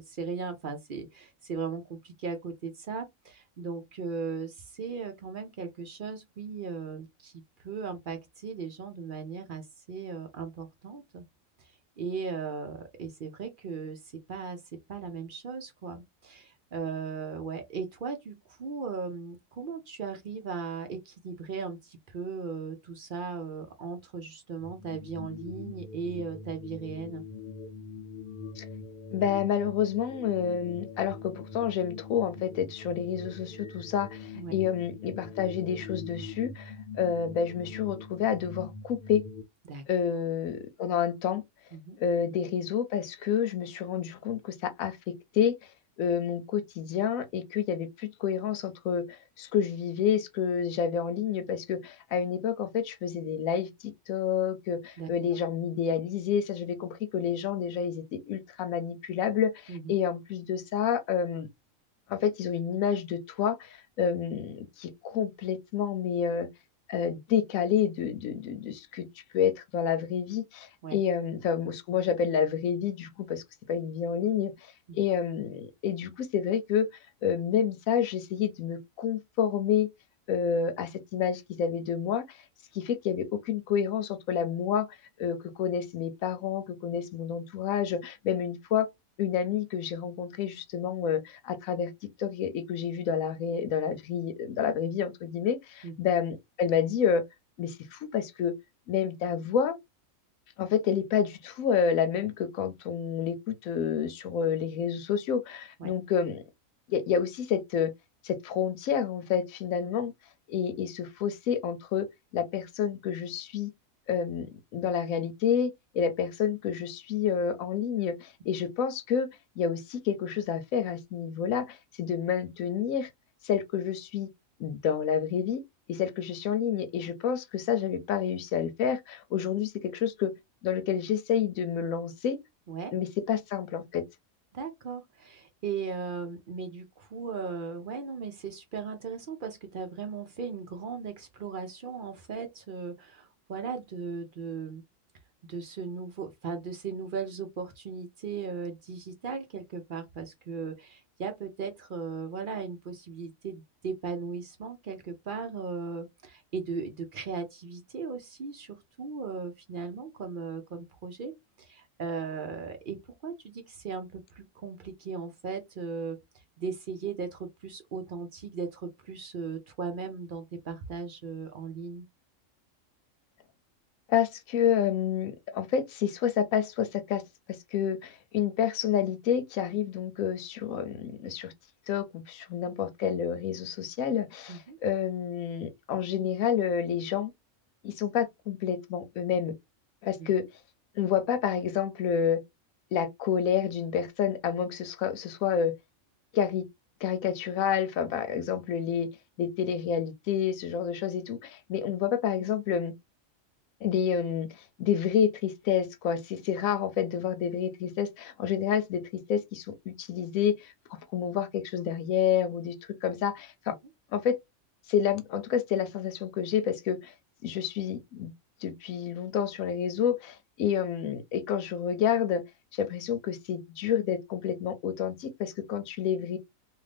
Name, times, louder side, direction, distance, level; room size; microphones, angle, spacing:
voice 1, 0.0-7.3 7.6-11.2 11.6-11.7 12.0-14.0 14.3-14.6 14.9-27.2 34.3-34.5 39.6-39.8 41.7-42.0 55.0-55.1 59.7-59.9 70.8-71.0 74.9-75.0 95.8-95.9 105.8-105.9 132.7-132.9 134.5-144.8 145.5-161.3 161.6-163.0 163.2-166.2 166.6-172.1 184.5-184.8 190.2-190.3, right 5 dB, 55° right, 0.6 m, -37 dB
sound 1, 24.6-39.4, left 4 dB, 45° left, 0.8 m, -43 dB
voice 2, 29.1-39.2 39.9-41.4 42.0-45.6 46.0-61.5 62.1-66.5 66.9-69.1 69.3-74.5 74.9-76.9 77.2-79.9 80.3-82.2 82.7-84.9 85.2-88.9 89.2-91.9 92.2-97.3 97.6-98.5 98.9-99.8 100.6-106.4 106.9-107.9 108.2-110.1 110.5-112.1 112.3-113.7 114.1-114.5 114.7-119.3 119.6-123.1 123.4-124.3 124.6-125.6 125.9-130.3 130.6-132.4 132.9-134.0 174.1-177.2 177.7-181.5 181.9-187.3 187.8-189.5 190.0-190.4 191.0-192.4 192.9-195.7 196.3-196.6 197.0-199.1 199.4-202.9 203.8-204.5 204.8-212.7 213.0-213.7 214.1-214.4 214.9-217.1 217.4-218.3 218.6-222.4 222.7-226.4, left 8 dB, 90° left, 1.0 m, -29 dB
2.5 x 2.5 x 3.3 m
omnidirectional pair, 1.4 m